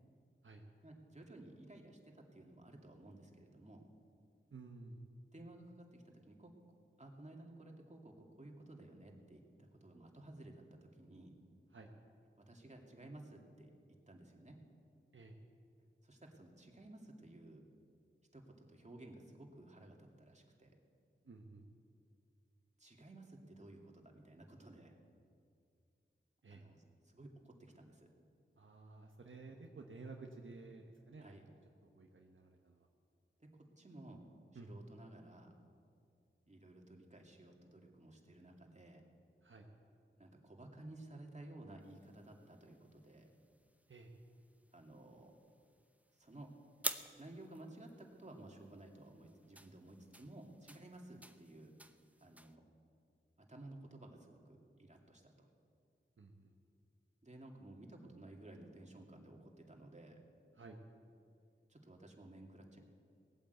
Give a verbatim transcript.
はい。まあ、徐々にイライラしてたっていうのもあるとは思うんですけれども、うーん。電話がかかってきた時に、ここあ、この間のこれってこうこうこう、こういうことだよねって言ったことが的外れだった時に、はい。私が違いますって言ったんですよね。ええ。そしたらその違いますという一言と表現がすごく腹が立ったらしくて、うんうん。違いますってどういうことだみたいなことで、あの、ええ。すごい怒ってきたんです。ああ、それでこう電話口でですかね、相はい。手もちょっとお怒りになられたのは。で、こっちも素うん。人ながら、いろいろと理解しようと努力もしている中で、はい。なんか小馬鹿にされたような言い方だったということで、ええ。あの、その内容が間違ったことはもうしょうがないとは思いつ自分で思いつつも、違いますっていう、あの、頭の言葉がすごくイラッとしたと。うんうん。で、なんかもう見たことないぐらいのテンション感で怒ってたので、はい。ちょっと私も面食らっちゃ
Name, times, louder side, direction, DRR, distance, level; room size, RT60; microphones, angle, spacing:
voice 1, 0.8-3.9 5.3-6.5 7.0-11.4 12.5-13.7 14.1-14.6 16.0-17.6 18.3-20.7 22.8-25.0 26.5-28.1 31.2-31.4 33.4-34.2 34.6-35.5 36.5-39.0 40.2-43.3 44.7-45.3 46.2-46.5 47.2-51.7 52.2-52.6 53.4-55.5 57.2-60.2 61.7-62.8, right 1 dB, 35° right, 1 dB, 2.5 m, -55 dB
voice 2, 4.5-5.0 11.7-11.9 15.1-15.4 21.2-21.7 26.4-26.6 28.6-31.4 31.8-32.9 34.5-34.7 39.4-39.7 43.9-44.1 56.2-56.5 60.5-60.8, right 3 dB, 70° right, 2 dB, 1.1 m, -53 dB
sound 1, 41.8-52.6, right 1 dB, 5° right, 0.8 m, -51 dB
18.5 x 8.9 x 8.1 m, 2.3 s
cardioid pair, 40°, 21 cm